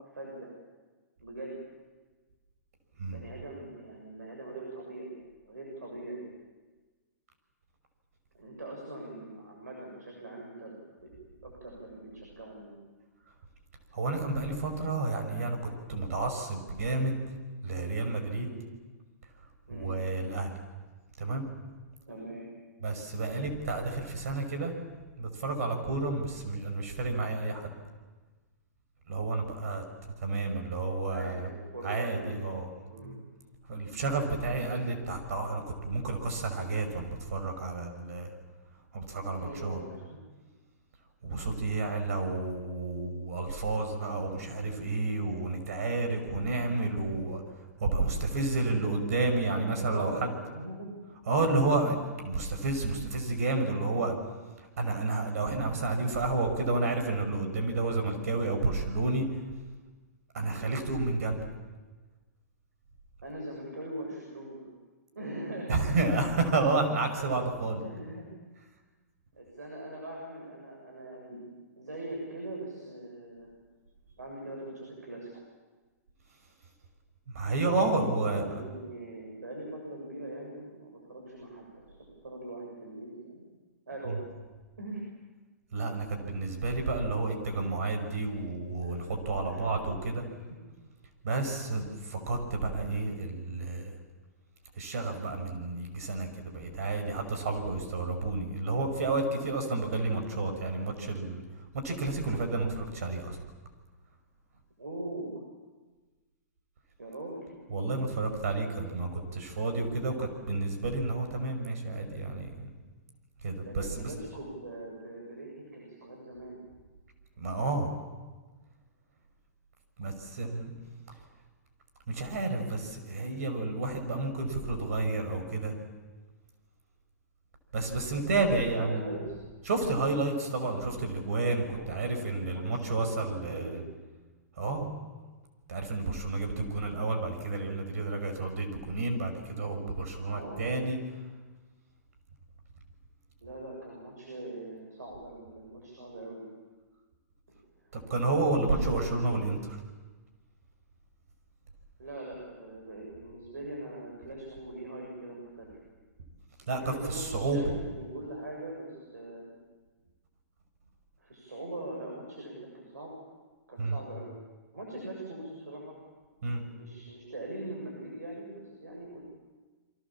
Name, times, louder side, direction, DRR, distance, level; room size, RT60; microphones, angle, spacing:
voice 1, 0.1-0.5 1.2-1.6 3.0-5.2 5.4-6.2 8.3-10.8 11.0-11.1 11.4-12.8 18.4-18.6 19.7-19.9 22.1-22.5 31.1-32.4 32.8-33.2 39.4-40.2 49.8-50.9 60.5-60.8 63.2-64.6 65.2-66.0 67.8-68.3 69.3-71.4 71.8-73.5 74.2-75.4 78.2-83.4 83.9-84.2 84.8-85.0 86.3-86.4 88.6-89.0 89.4-89.7 92.2-92.3 104.8-105.4 107.0-107.5 113.6-116.6 128.1-129.4 131.7-133.9 140.1-140.7 143.4-146.5 147.8-148.0 148.6-149.0 152.0-155.8 156.7-159.5 161.2-163.1 163.7-164.3 164.7-166.0 166.7-169.3, right 1 dB, 85° right, -1 dB, 7.0 m, -41 dB
voice 2, 13.9-15.6 15.9-17.1 17.6-18.5 19.7-20.5 21.2-21.4 22.8-24.7 25.2-27.7 29.1-29.8 30.2-31.5 31.8-32.7 33.0-33.2 33.7-38.3 38.9-39.8 41.2-47.4 47.8-50.3 51.3-54.1 54.8-59.3 60.3-61.5 65.7-67.8 77.3-78.6 84.1-84.2 85.7-90.2 91.2-94.0 94.8-101.4 101.8-103.4 107.7-112.7 113.4-114.1 117.4-117.9 120.0-120.7 122.1-125.7 127.7-129.0 129.7-133.8 134.6-134.9 135.7-141.0 147.9-149.8 156.7-157.6 163.8-164.0 166.4-166.6, right 3 dB, 65° right, 6 dB, 5.9 m, -30 dB
29.5 x 23.5 x 7.4 m, 1.3 s
figure-of-eight pair, 115°, 9 cm